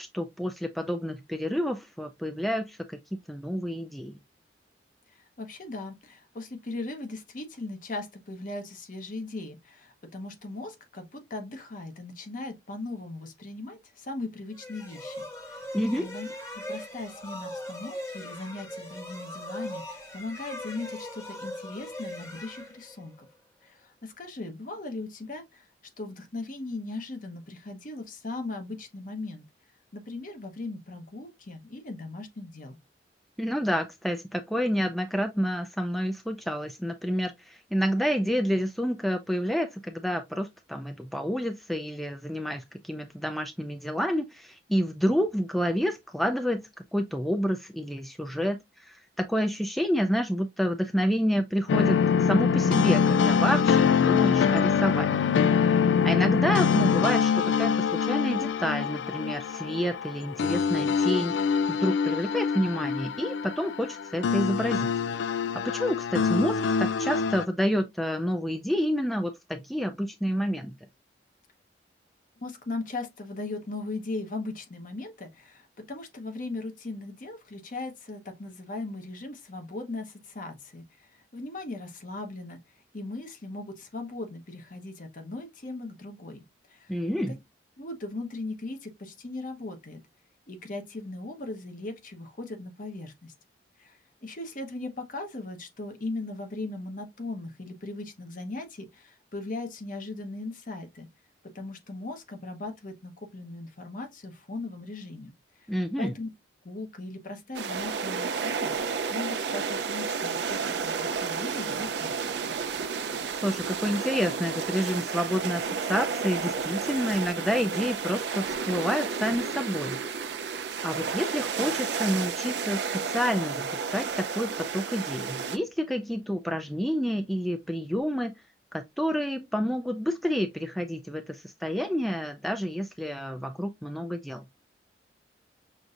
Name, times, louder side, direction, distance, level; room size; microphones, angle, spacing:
voice 1, 0.0-3.0 3.3-4.2 15.7-16.1 33.4-49.0 49.3-55.3 56.0-61.3 61.7-64.9 65.6-70.7 86.9-87.4 105.7-106.1 113.3-120.0 120.8-128.3 128.7-134.4, equal, ahead, 0.3 m, -29 dB
voice 2, 5.1-23.3 23.6-25.7 26.0-29.4 29.9-32.8 72.4-82.6 82.9-86.4 86.7-87.3 87.8-90.0 90.5-93.3 93.8-101.1 101.5-105.3 105.6-105.7 106.0-106.3 106.6-112.5, left 2 dB, 50° left, 0.9 m, -38 dB
sound 1, 14.5-23.3, left 1 dB, 15° left, 1.0 m, -40 dB
sound 2, 51.7-67.4, left 6 dB, 85° left, 0.3 m, -24 dB
sound 3, 107.5-125.6, right 5 dB, 70° right, 0.5 m, -31 dB
6.0 x 2.6 x 2.4 m
head